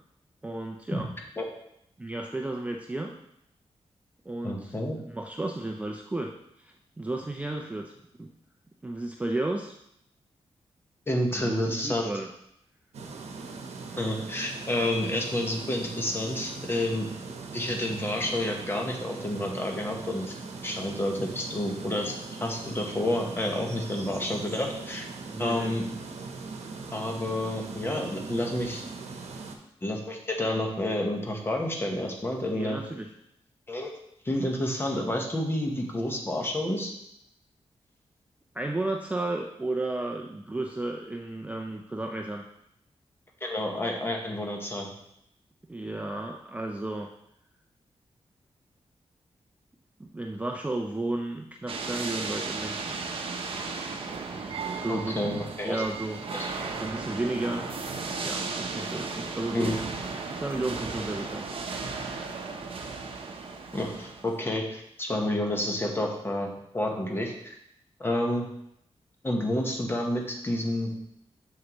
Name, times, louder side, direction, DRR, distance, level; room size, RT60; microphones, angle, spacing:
voice 1, 0.4-1.1 2.0-3.1 4.3-6.3 6.6-7.9 8.2-8.3 8.8-9.7 11.3-12.3 25.3-25.8 29.2-29.3 32.5-33.1 38.5-42.5 45.7-47.1 50.0-52.9 54.3-56.2 56.8-57.7 58.2-59.8 60.2-61.4, right 2 dB, 10° right, 2 dB, 0.4 m, -33 dB
voice 2, 4.4-5.0 11.1-12.1 14.0-17.1 17.5-20.3 20.6-22.1 22.4-25.1 25.4-25.8 26.9-28.8 29.8-32.8 33.7-33.9 34.2-36.9 43.4-44.9 54.9-55.9 56.4-56.5 59.5-59.7 63.7-67.5 68.0-68.5 69.2-71.0, left 1 dB, 20° left, 1 dB, 1.0 m, -29 dB
sound 1, 12.9-29.5, right 4 dB, 90° right, 0.8 m, -40 dB
sound 2, 51.7-64.4, right 4 dB, 55° right, 0.7 m, -35 dB
7.4 x 6.4 x 3.0 m, 0.76 s
wide cardioid pair, 175°, 11 cm